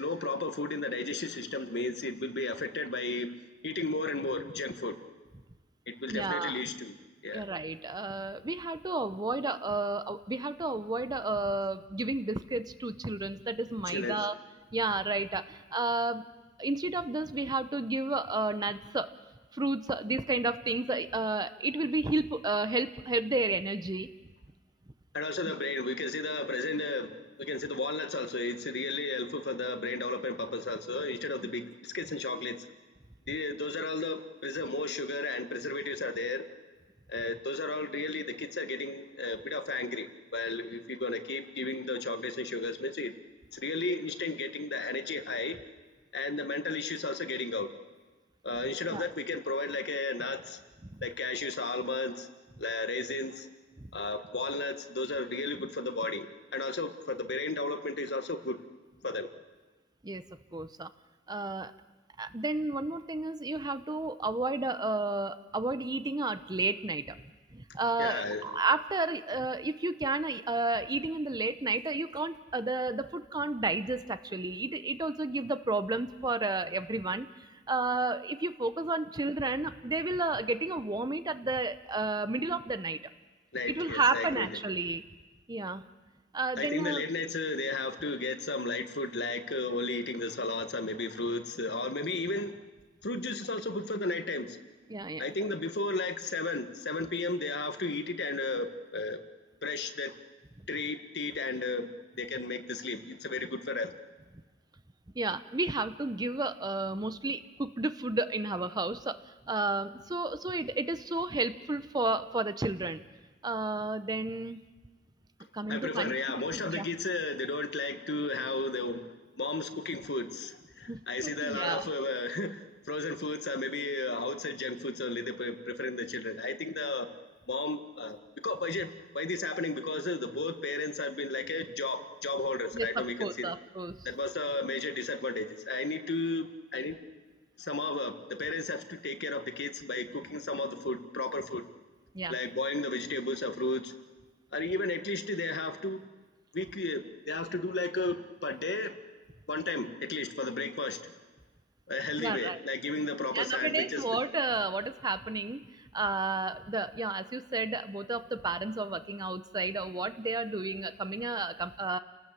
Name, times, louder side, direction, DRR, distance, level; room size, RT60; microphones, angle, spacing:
voice 1, 0.0-3.3 3.6-5.0 5.9-6.9 7.2-7.5 13.9-14.3 25.1-32.7 33.3-36.5 37.1-43.1 43.5-45.6 46.1-47.7 48.4-50.6 51.0-52.3 52.6-53.5 53.9-58.6 59.0-59.3 68.0-68.5 83.5-84.5 86.6-92.5 93.0-94.6 95.2-99.2 99.6-100.2 100.7-101.9 102.2-103.9 115.7-119.1 119.4-127.1 127.5-128.2 128.4-133.5 134.0-137.0 137.6-141.7 142.3-143.9 144.5-146.0 146.5-148.9 149.5-151.1 151.9-154.2, left 3 dB, 70° left, 8 dB, 1.6 m, -34 dB
voice 2, 6.1-6.6 7.3-14.4 14.7-16.3 16.6-19.1 19.5-24.1 48.9-49.0 50.9-51.0 53.8-53.9 60.0-60.2 60.5-60.9 61.3-61.7 62.2-67.2 67.5-77.3 77.7-83.0 83.7-85.0 85.5-85.8 86.3-87.0 94.9-95.2 105.1-109.2 109.5-113.0 113.4-114.6 115.5-116.1 116.5-116.9 120.9-121.9 132.7-134.1 142.1-142.4 152.2-152.6 153.3-162.0, right 2 dB, 25° right, 12 dB, 0.8 m, -32 dB
30.0 x 18.5 x 7.5 m, 1.3 s
head